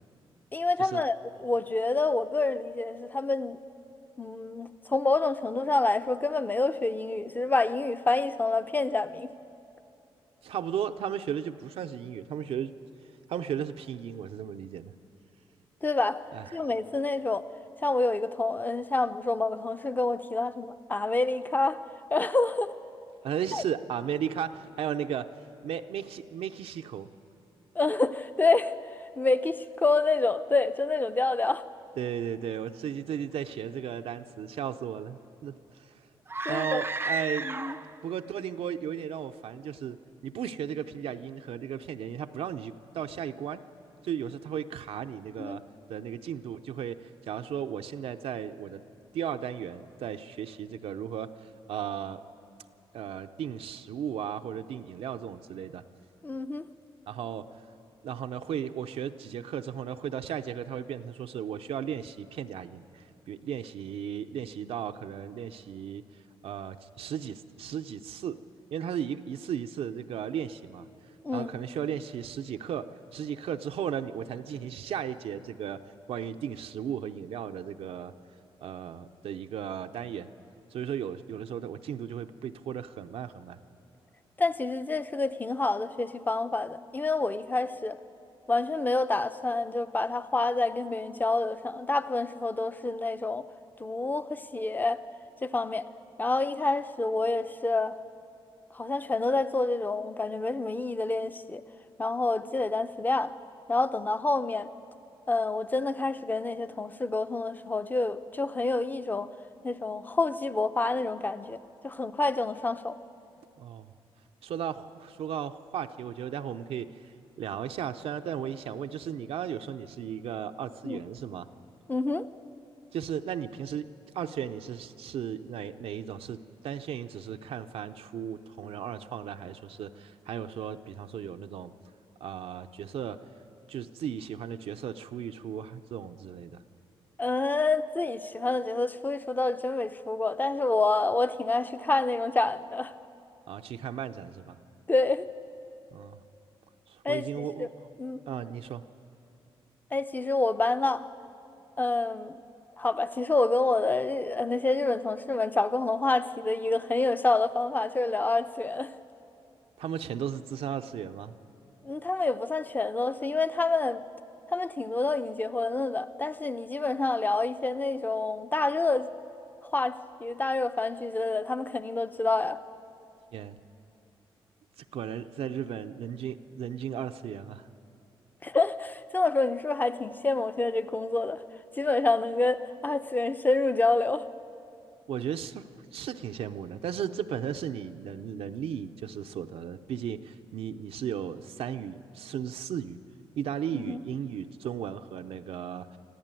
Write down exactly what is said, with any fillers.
因为就是他们，我觉得我个人理解是他们，嗯，从某种程度上来说根本没有学英语，只是把英语翻译成了片假名。差不多，他们学的就不算是英语，他们学的他们学的是拼音，我是这么理解的。对吧？就每次那种，像我有一个同，嗯，像比如说某个同事跟我提到什么阿美利卡，然后，呃，是阿美利卡，还有那个 Mexico， 对 Mexico 那种，对，就那种调调。对对对，我最近最近在学这个单词，笑死我了。然后哎，不过多邻国有一点让我烦，就是你不学这个平假音和这个片假音，它不让你到下一关。就有时它会卡你那个的那个进度，就会假如说我现在在我的第二单元在学习这个如何呃呃订食物啊或者订饮料这种之类的，嗯哼，然后然后呢会我学几节课之后呢，会到下一节课它会变成说是我需要练习片假音，比如练习练习到可能练习呃十几十几次，因为它是一一次一次这个练习嘛。然后可能需要练习十几课，十几课之后呢，我才能进行下一节这个关于订食物和饮料的这个呃的一个单元。所以说有有的时候我进度就会被拖得很慢很慢。但其实这是个挺好的学习方法的，因为我一开始完全没有打算就把它花在跟别人交流上，大部分时候都是那种读和写这方面。然后一开始我也是。好像全都在做这种感觉没什么意义的练习，然后积累单词量，然后等到后面，嗯，我真的开始跟那些同事沟通的时候，就就很有一种那种厚积薄发那种感觉，就很快就能上手。哦，说到说到话题，我觉得待会我们可以聊一下。虽然，但我也想问，就是你刚刚有说你是一个二次元、嗯、是吗？嗯哼。就是那你平时二次元你是是哪哪一种？是单线于只是看番出同人二创的，还是说是还有说，比方说有那种呃角色，就是自己喜欢的角色出一出这种之类的？呃，自己喜欢的角色出一出倒是真没出过，但是我我挺爱去看那种展的。啊，去看漫展是吧？对。嗯，我已经我嗯啊，你说。哎，其实我搬到嗯。好吧，其实我跟我的日那些日本同事们找共同话题的一个很有效的方法就是聊二次元。他们全都是资深二次元吗？嗯，他们也不算全都是，因为他们他们挺多都已经结婚了的。但是你基本上聊一些那种大热话题、大热番剧之类的，他们肯定都知道呀。天，这果然在日本人均人均二次元啊。这么说，你是不是还挺羡慕我现在这工作的？基本上能跟二次元深入交流。我觉得是是挺羡慕的，但是这本身是你能能力就是所得的，毕竟你你是有三语甚至四语，意大利语、英语、中文和那个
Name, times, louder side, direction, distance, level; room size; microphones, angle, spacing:
voice 1, 0.5-3.6 4.2-9.3 15.8-16.2 16.5-17.4 17.8-21.8 22.1-22.7 23.5-23.6 27.7-28.7 29.2-31.7 36.4-36.8 37.4-37.7 45.4-45.6 56.2-56.6 71.2-71.6 84.4-88.0 88.5-93.4 93.8-95.0 95.4-95.9 96.2-98.0 98.7-101.6 102.0-103.3 103.7-104.7 105.3-109.3 109.6-113.0 120.8-121.0 121.9-122.3 137.2-142.9 144.9-145.3 147.0-147.7 148.0-148.2 149.9-151.1 151.8-152.3 152.8-158.9 161.8-164.0 164.5-169.1 169.7-172.6 178.4-181.4 181.8-184.3 193.7-194.0, left 3 dB, 20° left, 0.7 m, -28 dB
voice 2, 10.4-12.7 13.3-14.9 16.3-16.7 23.2-25.3 25.6-27.1 32.0-35.9 36.5-37.5 38.0-40.0 40.2-43.6 44.0-45.6 45.9-48.8 49.1-51.4 51.7-52.2 52.9-55.8 57.1-57.5 58.0-66.0 66.4-68.4 68.7-70.9 71.3-75.8 76.1-78.1 78.6-80.3 80.7-83.6 113.6-113.9 114.4-116.9 117.4-121.5 122.9-123.9 124.1-131.7 132.2-133.2 133.7-136.6 143.5-144.6 145.9-146.2 146.9-147.7 148.3-148.8 159.8-161.3 173.3-173.6 174.9-177.7 185.1-193.0 193.4-196.0, right 9 dB, 85° right, 0.6 m, -35 dB
sound 1, 36.3-38.0, right 3 dB, 20° right, 0.5 m, -32 dB
25.0 x 14.5 x 9.0 m
cardioid pair, 105°, 10 cm